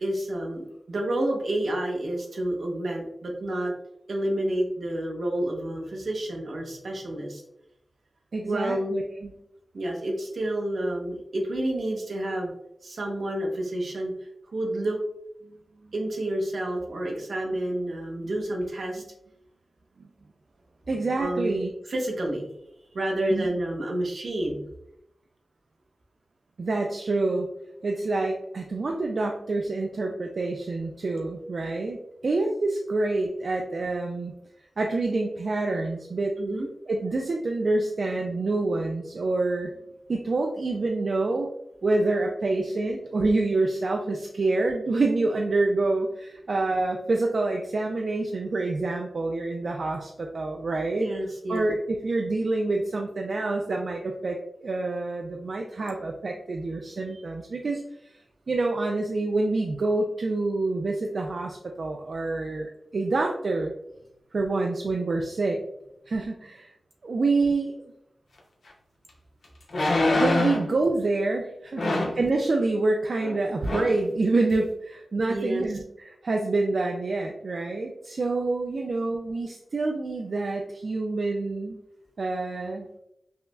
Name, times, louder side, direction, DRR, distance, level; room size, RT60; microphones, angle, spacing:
voice 1, 0.0-3.7 4.1-7.4 8.4-9.0 9.7-12.5 12.8-14.1 14.5-15.0 15.9-19.0 21.2-21.6 21.9-22.5 22.9-24.6 36.4-36.7 51.0-51.7 71.8-72.1 75.3-75.6, right 1 dB, 85° right, 0 dB, 0.9 m, -29 dB
voice 2, 8.3-9.3 15.4-15.6 18.3-18.5 20.0-20.1 20.9-21.7 23.3-23.5 26.6-27.5 27.8-32.0 32.2-34.3 34.8-36.4 36.9-39.7 40.1-41.5 41.8-51.1 51.5-57.8 58.5-63.7 64.3-65.6 66.1-66.7 67.0-67.7 70.1-71.9 72.2-81.8 82.2-82.9, right 2 dB, 65° right, 2 dB, 0.3 m, -27 dB
sound 1, 68.7-68.8 69.7-70.7 71.8-72.2 73.2-73.4 73.6-74.0 74.5-74.6, left 2 dB, 90° left, 0.7 m, -24 dB
5.4 x 2.0 x 2.3 m, 0.80 s
wide cardioid pair, 90°, 0 cm